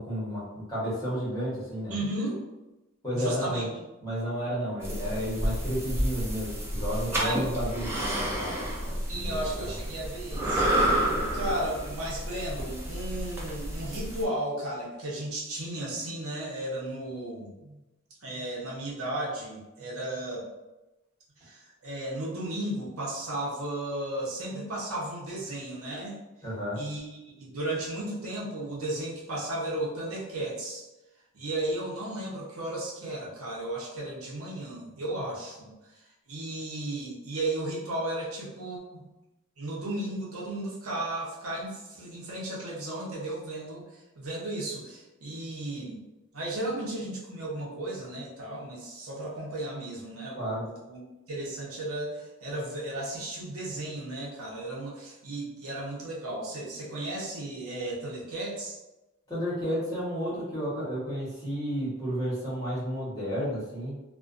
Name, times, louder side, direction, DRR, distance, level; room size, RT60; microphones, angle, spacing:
voice 1, 0.0-2.0 3.0-3.7 4.0-9.8 26.4-26.8 50.4-50.7 59.3-64.0, equal, 15° left, -9 dB, 0.9 m, -32 dB
voice 2, 1.9-2.4 3.1-3.7 7.1-7.5 9.1-10.7 11.3-17.8 18.2-20.5 21.4-26.2 26.8-30.8 31.3-35.7 36.3-39.1 39.6-43.9 44.2-46.0 46.3-51.0 51.3-58.8, right 1 dB, 80° right, -4 dB, 0.7 m, -34 dB
sound 1, 4.8-14.2, right 1 dB, 10° right, 0.3 m, -30 dB
2.4 x 2.2 x 2.4 m, 0.99 s
head